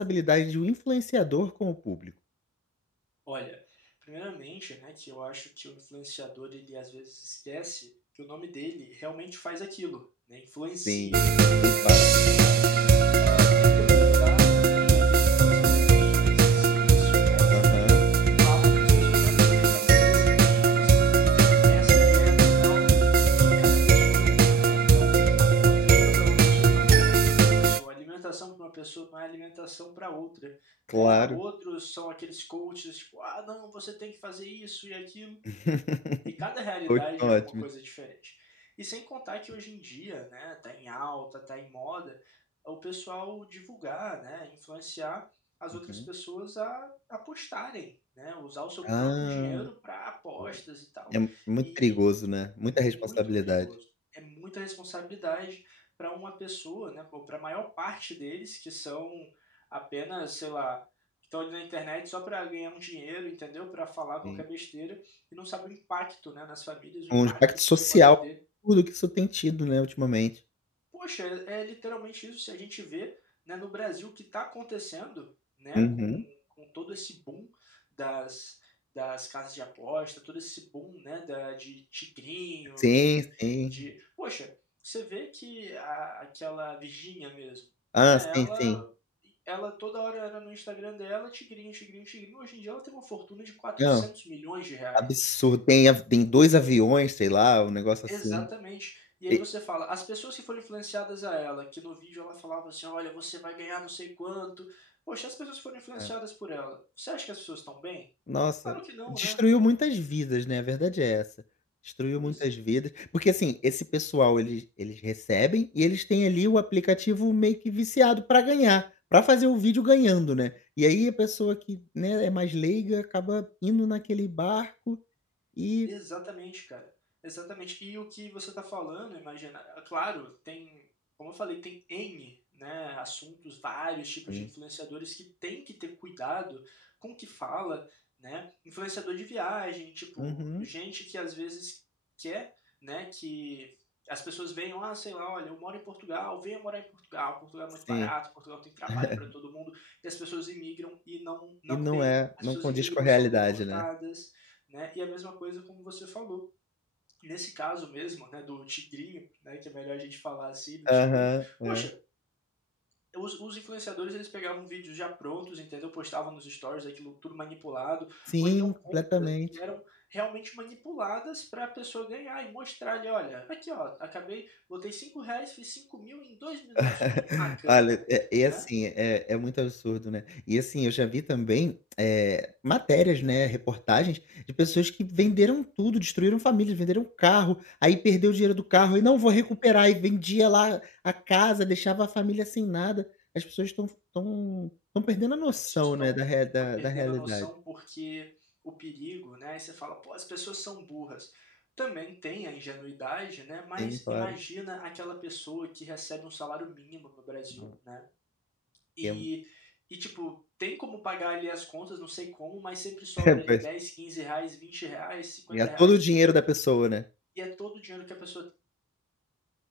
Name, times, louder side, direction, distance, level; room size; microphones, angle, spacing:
voice 1, 0.0-2.1 10.9-11.2 11.6-12.0 17.5-18.4 30.9-31.3 35.5-36.2 36.9-37.6 48.9-49.7 51.1-53.7 64.2-64.3 67.1-68.2 68.7-70.3 75.7-76.2 82.8-83.8 87.9-88.8 93.8-94.0 94.9-98.4 99.3-99.4 106.0-106.1 108.3-108.7 109.2-111.2 112.0-118.8 119.1-120.5 120.8-125.0 125.6-125.9 134.3-134.5 140.2-140.7 147.9-148.1 148.9-149.2 151.7-153.8 160.9-161.8 168.3-169.5 176.8-184.2 184.6-187.6 187.8-193.0 193.3-193.9 194.2-194.7 194.9-197.5 203.8-204.3 209.0-209.2 213.3-213.6 215.5-217.0, left 3 dB, 30° left, 0.5 m, -25 dB
voice 2, 3.3-7.9 8.2-10.0 10.3-18.0 18.4-35.4 36.4-42.4 42.6-45.2 45.6-47.9 48.2-52.0 52.7-53.2 53.4-53.8 54.1-60.8 61.3-67.4 67.9-68.3 70.9-73.1 73.5-75.3 75.6-83.2 83.7-84.5 84.8-87.6 88.0-88.9 89.5-95.1 98.1-108.1 108.6-109.4 112.2-112.5 125.8-126.8 127.2-130.8 131.2-141.7 142.2-142.5 142.8-143.7 144.1-146.8 147.1-156.4 157.2-161.9 163.1-178.0 178.4-178.6 188.7-189.2 195.5-196.2 196.6-198.3 198.8-208.0 209.0-210.3 210.6-216.0 217.4-218.5, right 1 dB, 10° left, 2.7 m, -40 dB
sound 1, 11.1-27.8, right 5 dB, 40° right, 0.4 m, -20 dB
9.6 x 7.9 x 3.4 m
head